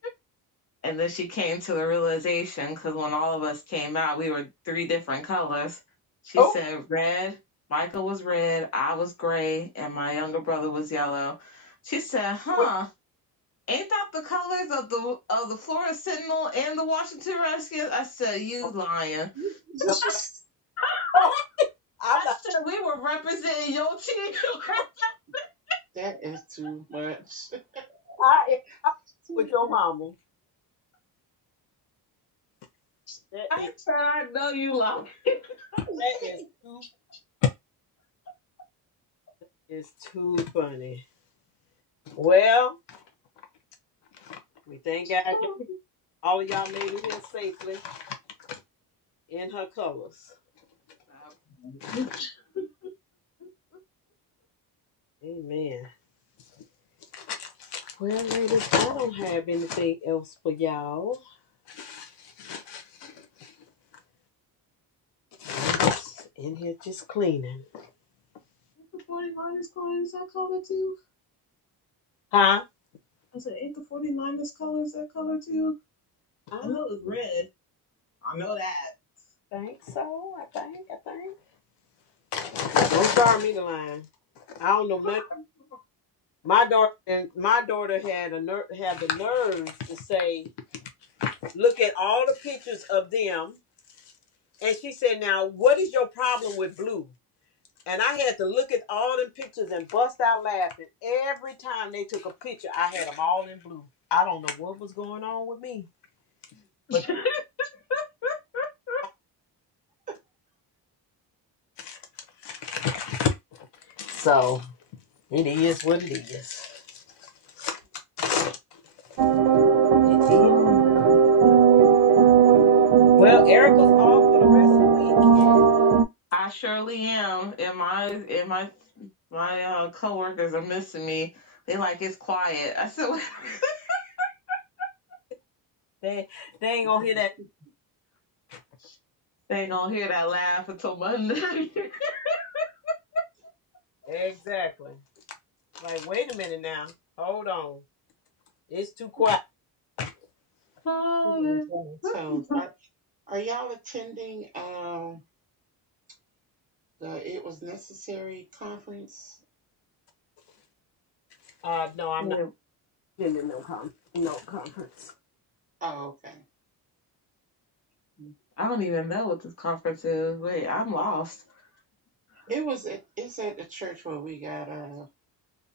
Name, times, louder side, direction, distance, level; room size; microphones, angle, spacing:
voice 1, 0.8-5.8 6.2-7.4 7.7-12.9 13.7-19.3 19.9-20.1 20.8-21.3 22.1-25.8 33.1-33.2 33.5-35.8 45.3-45.5 51.1-51.3 51.6-52.7 53.4-53.5 69.1-70.9 73.3-75.7 76.6-77.5 78.2-78.9 85.0-85.4 85.7-85.8 106.9-109.1 120.3-121.2 122.7-122.8 126.3-134.9 138.8-138.9 139.5-143.2 150.8-151.7 152.0-152.6 162.2-162.5 168.6-171.4, left 2 dB, 40° left, 0.9 m, -29 dB
voice 2, 19.3-20.3 26.0-28.2 29.3-29.8 35.9-36.4 110.1-110.2 137.1-137.2 151.2-152.7 153.3-155.2 157.0-159.4 165.8-166.4 168.2-168.3 172.5-175.1, right 3 dB, 20° right, 0.9 m, -35 dB
voice 3, 22.0-22.3 28.2-28.6 29.4-30.1 33.3-33.7 36.0-36.4 36.7-36.8 39.7-41.0 42.1-42.8 44.3-44.4 44.7-45.3 46.2-48.1 49.3-50.1 51.8-52.2 55.2-55.9 57.1-61.2 61.7-62.1 62.4-63.1 65.4-67.8 72.3-72.6 76.5-76.8 79.5-81.3 82.3-84.1 84.6-85.2 86.4-90.5 91.2-93.6 94.6-97.1 97.9-103.8 104.1-105.9 106.9-107.0 111.8-112.0 112.4-113.3 114.0-114.7 115.3-116.8 117.6-117.8 118.2-118.6 120.0-120.5 123.2-125.5 136.0-137.3 138.5-138.6 144.1-144.9 145.8-146.9 147.2-147.8 148.7-149.4 150.0-150.1 161.6-162.3 163.2-163.9 164.1-164.9, left 6 dB, 90° left, 0.8 m, -26 dB
sound 1, 119.2-126.0, right 6 dB, 80° right, 0.6 m, -16 dB
2.4 x 2.2 x 2.7 m
cardioid pair, 155°, 40 cm